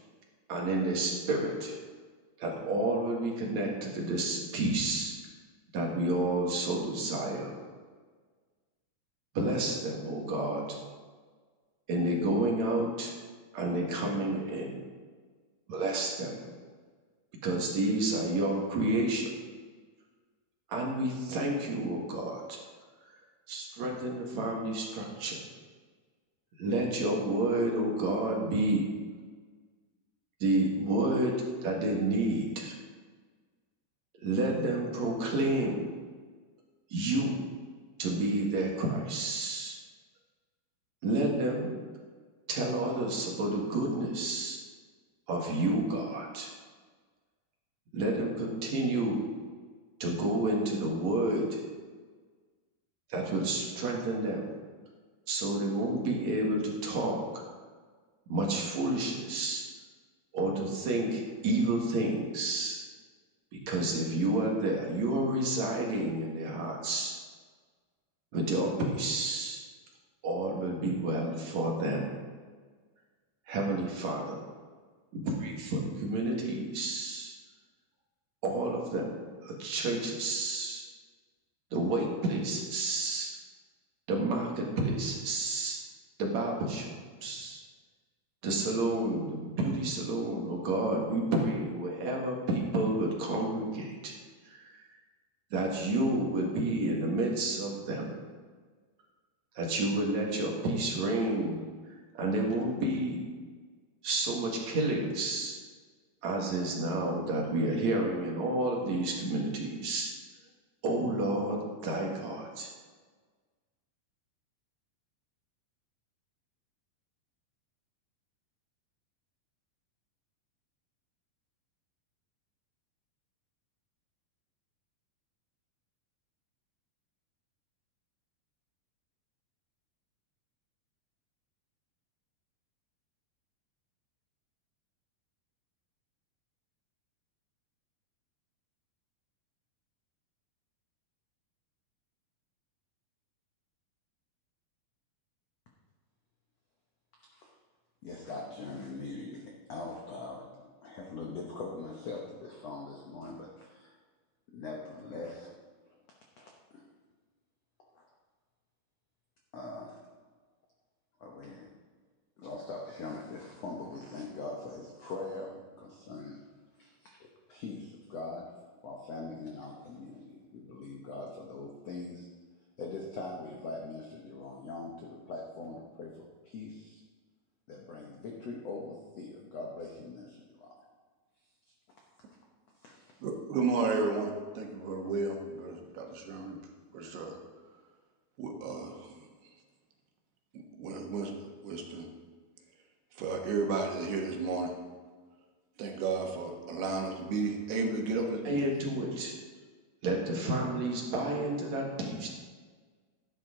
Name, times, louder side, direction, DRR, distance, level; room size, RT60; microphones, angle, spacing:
voice 1, 0.5-1.8 2.4-5.1 5.7-7.5 9.3-10.8 11.9-13.1 13.5-14.8 15.7-16.4 17.4-19.3 20.7-22.6 23.5-25.3 26.6-28.8 30.4-32.7 34.2-35.8 36.9-37.4 38.0-39.8 41.0-41.7 42.5-44.6 45.3-46.5 47.9-49.2 50.0-51.6 53.1-54.4 55.3-57.4 58.3-59.6 60.3-62.8 63.7-67.2 68.3-69.6 70.2-72.1 73.5-74.4 75.1-77.3 78.4-79.1 79.4-80.8 81.7-83.3 84.1-85.8 86.2-86.9 87.2-87.6 88.4-94.1 94.4-94.9 95.5-98.1 99.5-101.6 102.2-103.2 104.0-105.6 106.2-110.1 110.8-112.7 198.4-199.3 200.0-202.3, right 2 dB, 55° right, -1 dB, 2.7 m, -30 dB
voice 2, 147.2-147.5 148.0-154.0 154.5-155.5 156.4-156.9 157.9-158.0 159.5-160.1 161.2-161.7 162.4-166.4 166.8-167.2 167.5-168.5 168.8-172.3 172.8-177.0 177.7-180.9 182.8-183.2, left 3 dB, 90° left, 0 dB, 1.4 m, -42 dB
voice 3, 183.2-186.6 186.9-187.4 188.4-189.1 190.5-192.1 193.2-194.7 195.8-198.6, right 4 dB, 80° right, 2 dB, 3.4 m, -33 dB
12.0 x 11.0 x 3.8 m, 1.5 s
omnidirectional pair, 4.6 m